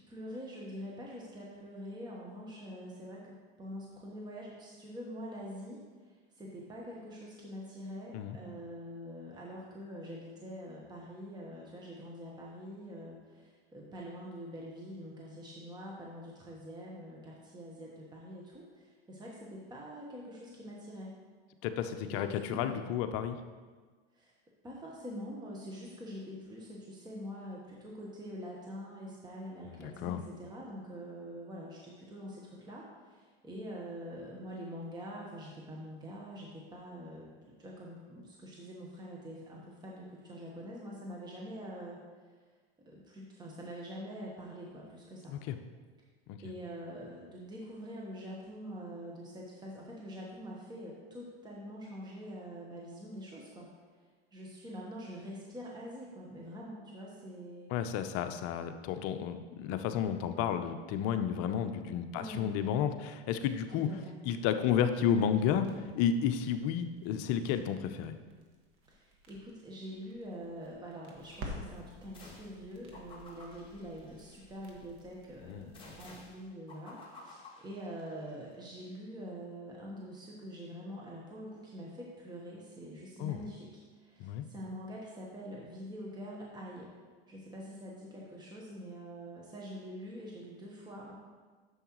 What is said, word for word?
Pleurer, je dirais pas jusqu'à pleurer. En revanche, heu, c'est vrai que pendant ce premier voyage si tu veux, moi, l'Asie, c'était pas quelque chose qui m'attirait, Mmh mh. heu, alors que, heu, j'habitais, heu, Paris, heu, tu vois? J'ai grandi à Paris, heu heu, pas loin de Belleville, donc quartier chinois, pas loin du treizième, heu, quartier asiate de Paris et tout. Et c'est vrai que c'était pas quelque chose qui m'attirait. C'est peut-être parce que c'était caricatural, du coup, à Paris? Pas forcément, heu, c'est juste que j'étais plus, tu sais, moi, heu, plutôt côté, heu, latin, Espagne, Amérique latine et D'accord. cetera. Donc heu, voilà, j'étais plutôt dans ces trucs-là. Et heu, moi, les mangas, enfin, j'étais pas manga, j'étais pas, heu, tu tu vois, comme ce que je te disais, mon frère était f un peu fan de culture japonaise. Moi, ça m'avait jamais, heu heu, plus enfin, ça m'avait jamais parlé, quoi, plus que ça. OK. OK. Et heu, de découvrir le Japon, heu, de cette phase en fait, le Japon m'a fait, heu, totalement changer, heu, ma vision des choses, quoi. Je suis maintenant, je respire Asie, quoi, mais vraiment, tu vois? C'est Ouais, ça ça ça ton ton la façon dont tu en parles témoigne vraiment d'u d'une passion Mmh. débordante. Est-ce que, du coup, Complètement. il t'a converti au manga? Et et si oui, heu, c'est lequel ton préféré? Écoute, j'ai lu, heu, bah, alors, je pense que c'est un truc un petit peu vieux, heu, mais il avait dit, il a une super bibliothèque, heu, remplie, heu, voilà. Et heu, j'ai lu, heu, un de ceux que j'ai vraiment alors, pour le coup, qui m'a fait pleurer, c'est juste Oh! magnifique. Ouais. C'est un manga qui s'appelle Video Girl Ai. Je sais pas si ça te dit quelque chose, mais heu, ça, je l'ai lu et je l'ai lu deux fois.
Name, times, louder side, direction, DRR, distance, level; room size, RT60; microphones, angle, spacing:
voice 1, 0.0-21.2 22.1-23.0 24.1-24.4 24.6-42.3 42.9-45.4 46.4-53.7 54.3-57.7 62.1-62.6 63.7-64.2 68.9-86.9 87.3-91.1, equal, 15° right, -3 dB, 1.2 m, -45 dB
voice 2, 21.6-23.4 29.8-30.2 45.3-45.5 46.3-46.4 57.7-63.9 64.3-65.7 65.9-68.1 75.5-75.7 83.2-83.4 84.2-84.4, left 8 dB, 50° left, 8 dB, 0.7 m, -31 dB
sound 1, 65.1-76.1, equal, 45° right, 1.6 m, -51 dB
sound 2, 72.1-72.6 72.9-74.7 75.7-78.3, left 3 dB, 15° left, 2.2 m, -53 dB
10.0 x 7.2 x 3.1 m, 1.4 s
hypercardioid pair, 115°, 31 cm